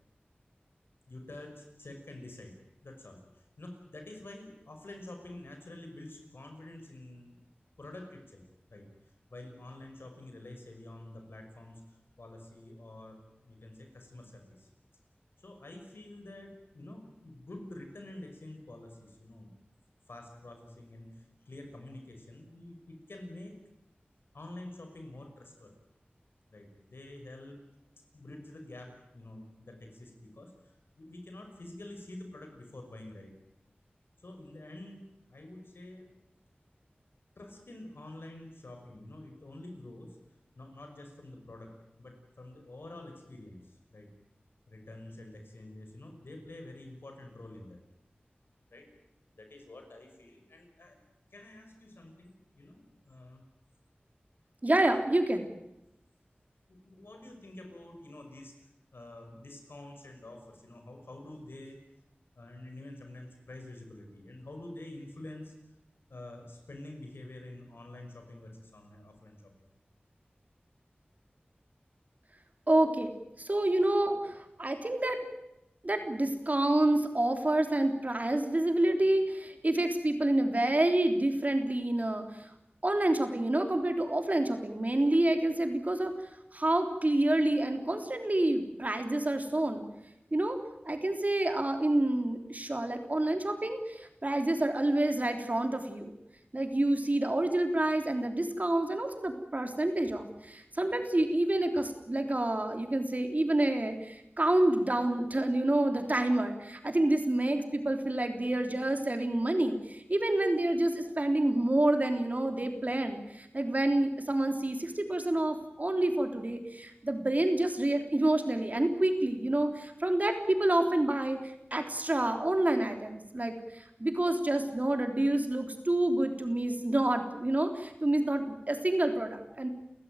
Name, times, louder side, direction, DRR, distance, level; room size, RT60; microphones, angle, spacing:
voice 1, 1.1-7.4 7.8-8.9 9.3-13.2 13.4-14.7 15.4-19.5 20.1-23.6 24.3-25.7 26.5-27.6 28.1-33.3 34.2-36.1 37.4-40.2 40.5-41.7 42.0-44.1 44.7-47.8 48.7-48.9 49.3-51.0 51.3-53.5 56.7-61.8 62.4-65.5 66.1-69.7, left 1 dB, 90° left, 4 dB, 5.9 m, -48 dB
voice 2, 54.6-55.4 72.7-73.1 73.4-75.2 75.8-82.5 82.8-86.1 86.5-89.8 90.3-90.6 90.8-96.1 96.5-129.7, right 1 dB, 45° right, 5 dB, 3.5 m, -28 dB
30.0 x 15.0 x 9.1 m, 0.87 s
wide cardioid pair, 55°, 4 cm